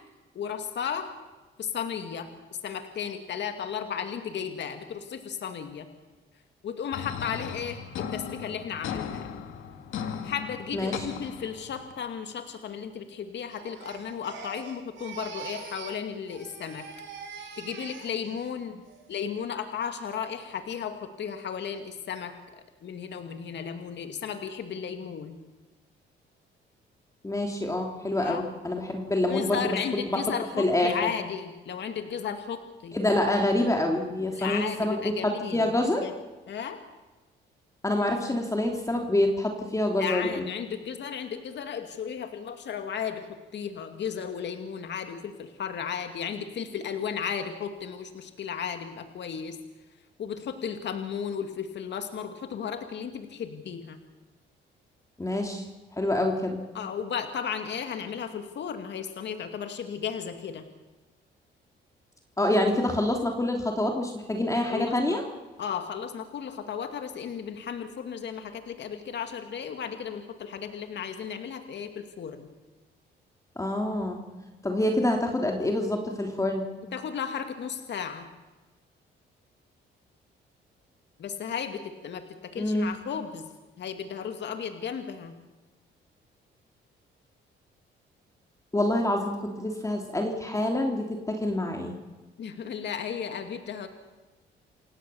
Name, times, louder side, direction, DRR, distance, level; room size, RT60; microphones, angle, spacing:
voice 1, 0.3-1.1 1.6-2.3 2.6-5.9 6.6-9.3 10.2-16.9 17.6-18.8 19.1-22.3 22.8-25.4 28.2-28.4 29.3-33.0 34.3-35.7 36.0-36.1 36.5-36.8 40.0-43.2 43.5-49.6 50.2-54.0 56.7-60.7 64.7-65.2 65.6-72.5 76.9-78.3 81.2-83.5 83.8-85.3 92.4-93.9, left 7 dB, 60° left, 7 dB, 2.3 m, -34 dB
sound 1, 6.9-11.9, left 7 dB, 80° left, 2.2 m, -37 dB
voice 2, 10.7-11.1 27.2-30.0 30.6-31.1 32.9-35.1 35.5-36.1 37.8-40.4 55.2-55.6 56.0-56.6 62.4-65.2 73.6-74.2 74.6-76.7 82.6-82.9 88.7-92.0, left 1 dB, 15° left, 2 dB, 3.2 m, -26 dB
Crying sobbing, 13.5-16.0 16.3-18.5 18.9-19.3, right 6 dB, 70° right, 5.1 m, -43 dB
29.0 x 17.0 x 7.1 m, 1.2 s
cardioid pair, 90°, 20 cm